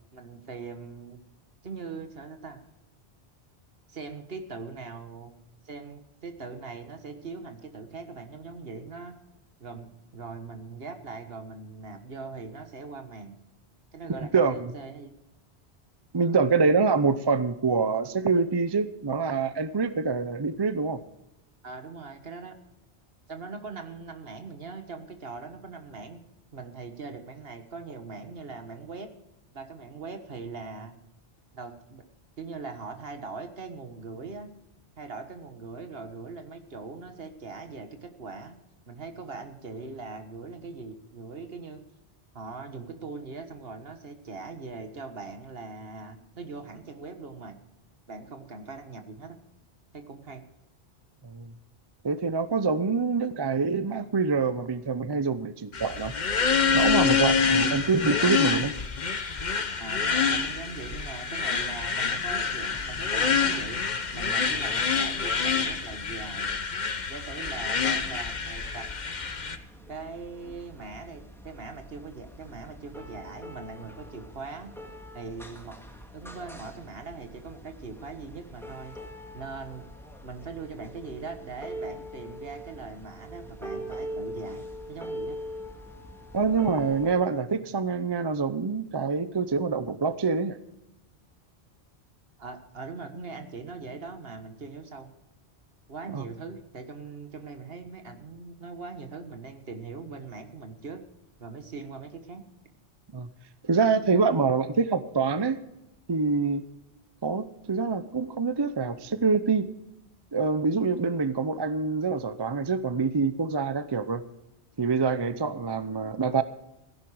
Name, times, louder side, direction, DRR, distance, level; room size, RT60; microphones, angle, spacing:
voice 1, 0.1-1.2 1.6-2.6 3.9-5.3 5.7-9.2 9.6-13.4 13.9-15.1 21.6-22.6 23.3-26.2 26.5-29.1 29.5-30.9 31.5-32.0 32.4-34.5 35.0-38.6 38.9-41.8 42.3-47.6 48.1-49.4 49.9-50.4 59.8-63.8 64.1-66.5 67.1-68.9 69.9-74.7 75.1-75.8 76.1-79.0 79.3-79.9 80.2-85.4 92.4-95.1 95.9-101.0 101.4-102.4, right 4 dB, 60° right, 7 dB, 1.7 m, -41 dB
voice 2, 14.1-14.7 16.1-21.0 51.2-51.5 52.0-56.1 56.7-58.7 86.3-90.6 96.1-96.2 103.1-103.3 103.6-105.6 106.1-106.6 107.2-109.7 110.3-114.2 114.8-116.4, right 4 dB, 30° right, 13 dB, 0.5 m, -26 dB
sound 1, 55.7-69.6, left 5 dB, 45° left, 1.0 m, -27 dB
sound 2, 67.6-87.2, equal, ahead, 1.8 m, -43 dB
16.0 x 10.5 x 4.9 m, 0.90 s
omnidirectional pair, 1.1 m